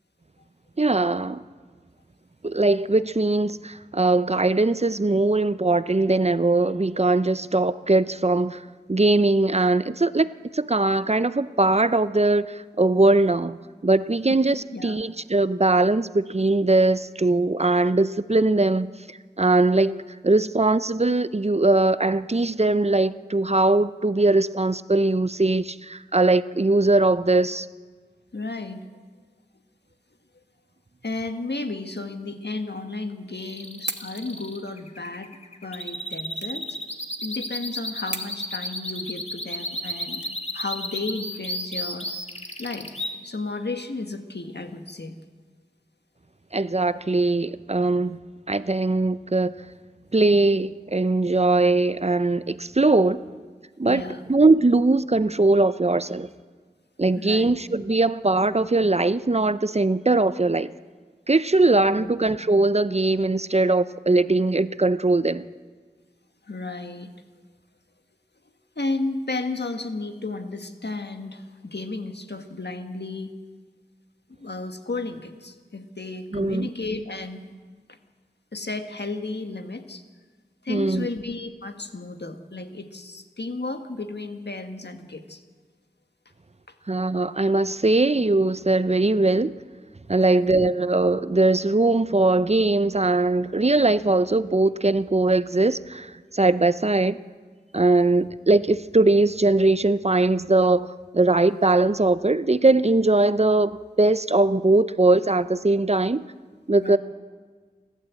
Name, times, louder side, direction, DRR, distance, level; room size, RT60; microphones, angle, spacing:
voice 1, 0.8-1.4 2.4-8.6 8.9-10.3 10.5-18.9 19.4-19.9 20.2-27.7 46.5-48.2 48.5-49.6 50.1-53.2 53.8-54.0 54.3-56.3 57.0-60.7 61.3-65.5 76.3-76.7 80.7-81.1 86.9-89.5 90.1-97.2 97.7-106.3 106.7-107.0, right 2 dB, 40° right, 15 dB, 0.6 m, -20 dB
voice 2, 28.3-28.9 31.0-36.8 37.2-40.2 40.5-42.1 42.6-42.9 43.2-45.2 53.9-54.2 57.1-57.6 61.9-62.1 66.4-67.1 68.7-73.3 74.4-77.4 77.9-78.0 78.5-80.0 80.6-85.4 90.2-90.5 106.8-107.0, left 3 dB, 75° left, 6 dB, 1.5 m, -33 dB
Canary Singing, 33.3-43.1, left 1 dB, 40° left, 2.3 m, -33 dB
sound 1, 33.8-40.9, right 3 dB, 80° right, 1.2 m, -40 dB
29.0 x 12.0 x 8.3 m, 1.5 s
wide cardioid pair, 45°, 18 cm